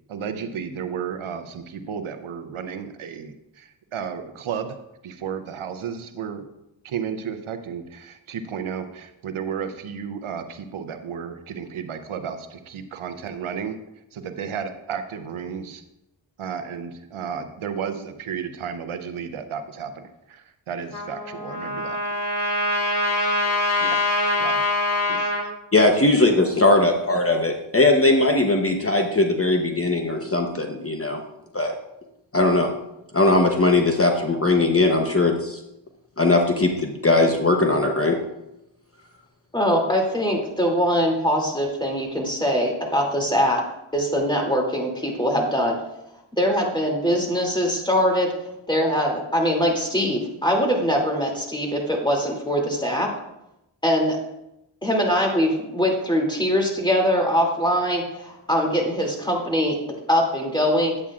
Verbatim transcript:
Allegedly, there were uh, some people that were running a uh, club before the houses were came into effect in two point oh, where there were a few uh, people that were getting paid by Clubhouse to keep content running so that they had active rooms. Uh, and uh, there was a period of time, allegedly, that that was happening. That is factual. I remember that. Yeah, it's usually the startup part of it. And they might even be tied to the very beginning or something, you know. But I don't know. I don't know how much money this app's been bringing in. I'm sure it's enough to keep the guys working on it, right? Well, I think the one positive thing you can say about this app is the networking people have done. There have been businesses started. There have, I mean, like Steve. I would have never met Steve if it wasn't for this app. And him and I, we went through tiers together offline, um, getting his company up and going.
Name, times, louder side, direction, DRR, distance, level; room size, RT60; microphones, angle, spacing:
voice 1, 0.1-4.8 5.0-6.4 6.8-13.8 14.1-15.8 16.4-20.0 20.3-22.0 23.8-24.7 25.1-25.3 25.8-26.0, right 7 dB, 90° right, 8 dB, 0.7 m, -33 dB
Trumpet, 20.9-25.4, left 2 dB, 60° left, 2.3 m, -24 dB
voice 2, 25.7-31.2 31.5-31.7 32.3-32.7 33.1-35.6 36.2-38.2, left 2 dB, 30° left, 3 dB, 1.0 m, -19 dB
voice 3, 39.5-43.6 43.9-45.8 46.4-48.3 48.7-53.1 53.8-54.2 54.8-59.7 60.1-61.0, equal, 10° left, 0 dB, 2.6 m, -22 dB
9.7 x 8.5 x 2.4 m, 0.87 s
cardioid pair, 45°, 48 cm